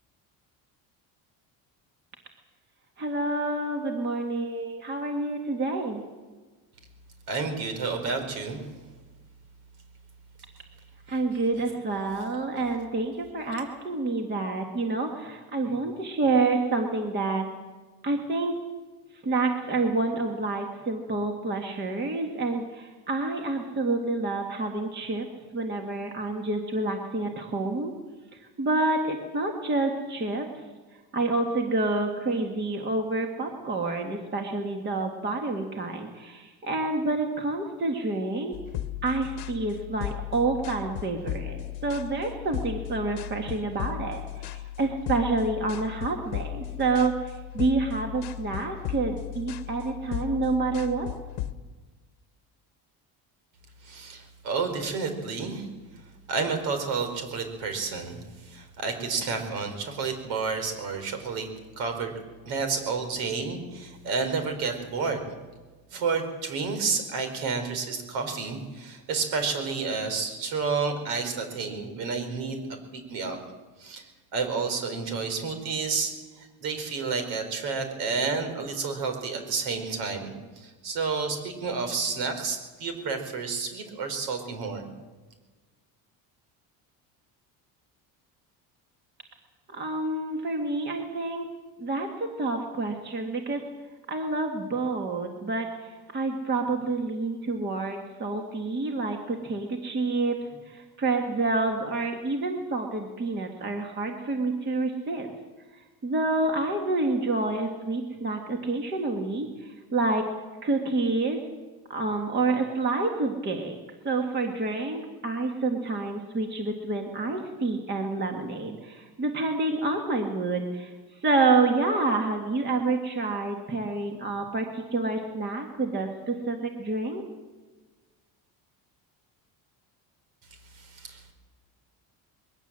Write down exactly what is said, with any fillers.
Hello, good morning. How are you today? I'm good. How about you? I'm good as well, and thank you for asking me that. You know, I want to share something that I think snacks are one of life's simple pleasures, and I absolutely love having chips whenever I'm just relaxing at home. But it's not just chips. I also go crazy over popcorn, especially the buttery kind. And when it comes to drink, iced tea is my all-time favorite. So there's something so refreshing about it, especially on a hot day. So do you have a snack could eat anytime, no matter what? Oh, definitely. I'm a total chocolate person. I could snack on chocolate bars or chocolate covered nuts all day and never get bored. For drinks, I can't resist coffee, especially a strong iced latte when I need a pick me up. I've also enjoyed smoothies. They feel like a treat and a little healthy at the same time. So, speaking of snacks, do you prefer sweet or salty more? Um, for me, I think that's a tough question because I love both, but I'd probably lean towards salty, like potato chips, pretzels, or even salted peanuts are hard for me to resist. Though I do enjoy a sweet snack occasionally, like cookies, um, or a slice of cake. So for drinks, I sometimes switch between iced tea and lemonade, depending on my mood. So yeah, have you ever tried pairing a particular snack with a specific drink?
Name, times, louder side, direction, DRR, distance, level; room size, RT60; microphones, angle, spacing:
voice 1, 3.0-6.0 11.1-17.4 18.0-18.5 19.2-25.3 25.5-27.9 28.6-30.5 31.1-38.6 39.0-51.1 89.7-91.5 91.8-93.6 94.1-100.4 100.7-105.3 106.0-110.2 110.6-111.4 111.9-113.8 114.0-120.9 121.2-127.2, right 3 dB, 25° right, 3 dB, 1.9 m, -28 dB
voice 2, 7.3-8.6 11.1-11.2 12.6-12.7 13.5-13.6 53.8-55.7 56.3-61.5 61.8-62.1 62.5-65.3 65.9-72.6 72.9-73.4 73.8-74.0 74.3-84.9 130.7-131.2, right 4 dB, 70° right, 6 dB, 4.6 m, -30 dB
sound 1, 38.5-51.5, left 14 dB, 75° left, 1.2 m, -36 dB
21.5 x 18.0 x 7.6 m, 1.3 s
cardioid pair, 165°, 40 cm